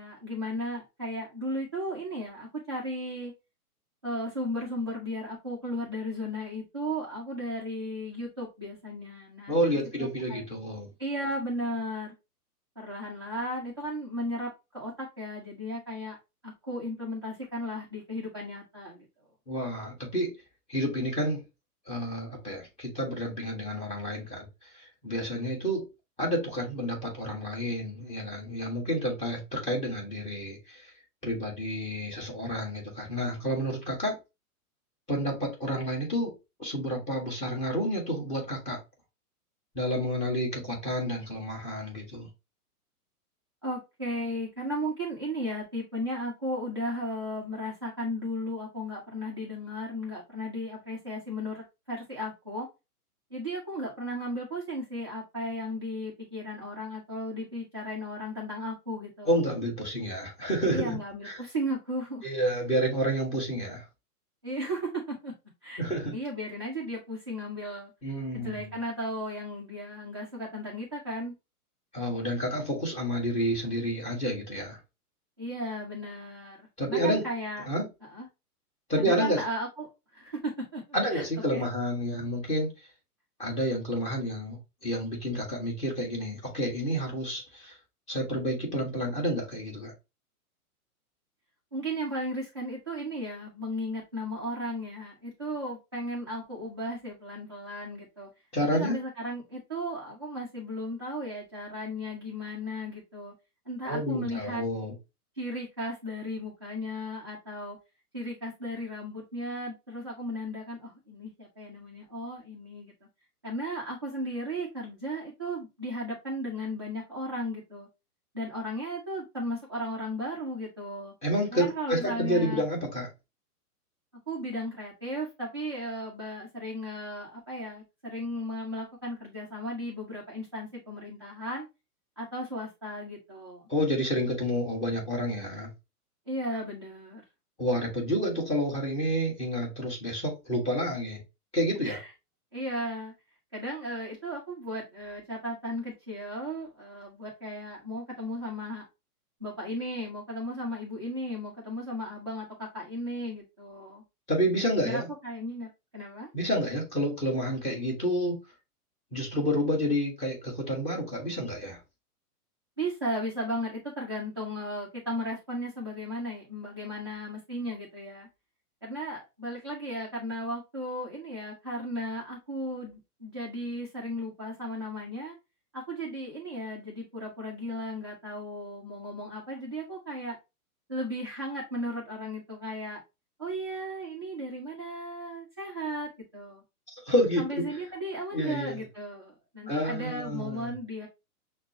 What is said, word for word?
gimana kayak dulu itu ini ya, aku cari, eee, sumber-sumber biar aku keluar dari zona itu, aku dari YouTube biasanya. Nah, Oh, dari lihat situ aku video-video kayak gitu. iya bener, perlahan-lahan itu kan menyerap ke otak ya, jadinya kayak aku implementasikanlah di kehidupan nyata gitu. Wah, tapi hidup ini kan, eee, apa ya, kita berdampingan dengan orang lain kan. Biasanya itu ada tuh kan pendapat orang lain, ya kan, yang mungkin terkait terkait dengan diri pribadi seseorang gitu kan. Nah, kalau menurut Kakak, pendapat orang lain itu seberapa besar ngaruhnya tuh buat Kakak dalam mengenali kekuatan dan kelemahan gitu? Oke, karena mungkin ini ya, tipenya aku udah, eee, merasakan dulu aku nggak pernah didengar, nggak pernah diapresiasi menurut versi aku, jadi aku nggak pernah ngambil pusing sih apa yang di pikiran orang atau dibicarain orang tentang aku Oh, gitu. nggak ambil pusing ya? Iya, nggak ambil pusing aku. Iya, biarin orang yang pusing ya? Iya iya, biarin aja dia pusing ngambil Mmm. kejelekan atau yang dia nggak suka tentang kita kan. Oh, dan Kakak fokus sama diri sendiri aja gitu ya? Iya, bener. Karena Tapi kan ada kayak heeh? heeh, Tapi karena ada kan, nggak eee, aku ada nggak sih oke. kelemahan yang mungkin ada yang kelemahan yang yang bikin Kakak mikir kayak gini, "Oke, ini harus saya perbaiki pelan-pelan." Ada nggak kayak gitu, Kak? Mungkin yang paling riskan itu ini ya, mengingat nama orang ya, itu pengen aku ubah sih pelan-pelan gitu. Tapi sampai Caranya? sekarang itu aku masih belum tahu ya caranya gimana gitu. Oh, Entah aku belum melihat tahu. ciri khas dari mukanya atau ciri khas dari rambutnya, terus aku menandakan, "Oh ini siapa ya namanya? Oh ini," gitu. Karena aku sendiri kerja itu dihadapkan dengan banyak orang gitu, dan orangnya itu termasuk orang-orang baru gitu. Emang Nah ker kan kalau Kakak kerja di misalnya bidang apa, Kak? aku bidang kreatif tapi, eee, ba sering, eee, apa ya, sering me melakukan kerjasama di beberapa instansi pemerintahan atau swasta gitu. Oh, jadi sering ketemu, oh, banyak orang ya? Iya bener. Wah, repot juga tuh kalau hari ini ingat, terus besok lupa lagi. Kayak gitu ya? Iya, kadang, eee, itu aku buat, eee, catatan kecil, eee, buat kayak mau ketemu sama bapak ini, mau ketemu sama ibu ini, mau ketemu sama abang atau kakak ini gitu. Tapi bisa nggak Biar ya aku kayak nginget. Kenapa? bisa nggak ya kalau kelemahan kayak gitu justru berubah jadi kayak kekuatan baru, Kak, bisa nggak ya? Bisa bisa banget, itu tergantung, eee, kita meresponnya sebagaimana ya bagaimana mestinya gitu ya. Karena balik lagi ya, karena waktu ini ya, karena aku jadi sering lupa sama namanya, aku jadi ini ya, jadi pura-pura gila, nggak tahu mau ngomong apa, jadi aku kayak lebih hangat menurut orang itu, kayak, "Oh iya, ini dari mana? Sehat?" Gitu. Oh, "Sampai gitu. sini tadi aman Iya nggak?" iya. Gitu. Nanti ada Ah. momen dia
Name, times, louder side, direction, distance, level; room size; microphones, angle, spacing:
voice 1, 0.0-3.3 4.0-9.7 10.0-10.4 11.0-12.1 12.8-16.2 16.4-19.1 43.6-52.7 53.3-59.4 60.7-62.2 64.4-65.3 65.6-65.9 66.1-67.9 68.3-71.4 75.4-77.7 78.1-78.3 79.0-81.2 81.5-81.7 91.7-98.3 98.6-103.3 103.7-104.6 105.4-107.8 108.1-112.9 113.4-117.9 118.3-121.1 121.5-122.6 124.3-131.7 132.2-133.7 136.3-137.2 141.8-142.1 142.5-143.1 143.5-148.9 149.4-154.0 154.8-156.3 162.8-168.3 168.8-175.3 175.7-180.4 180.9-183.0 183.4-186.6 187.4-191.1, equal, 20° right, 0.3 m, -35 dB
voice 2, 9.5-10.9 19.5-20.3 20.7-21.4 21.9-24.5 25.0-25.8 26.2-30.8 31.2-34.2 35.1-36.3 36.6-38.8 39.7-42.3 59.3-61.0 61.2-61.4 62.2-63.8 65.8-66.1 68.0-68.8 71.9-74.8 76.8-77.2 77.7-77.9 78.9-79.4 80.9-82.7 83.4-87.7 88.1-89.9 98.5-99.0 103.8-104.9 121.2-123.1 133.7-135.7 137.6-141.2 141.5-142.0 154.3-155.1 156.3-158.4 159.1-161.8 187.0-187.6 188.3-188.8 189.7-190.7, equal, 15° left, 1.4 m, -29 dB
6.3 x 2.2 x 2.8 m
hypercardioid pair, 145°, 46 cm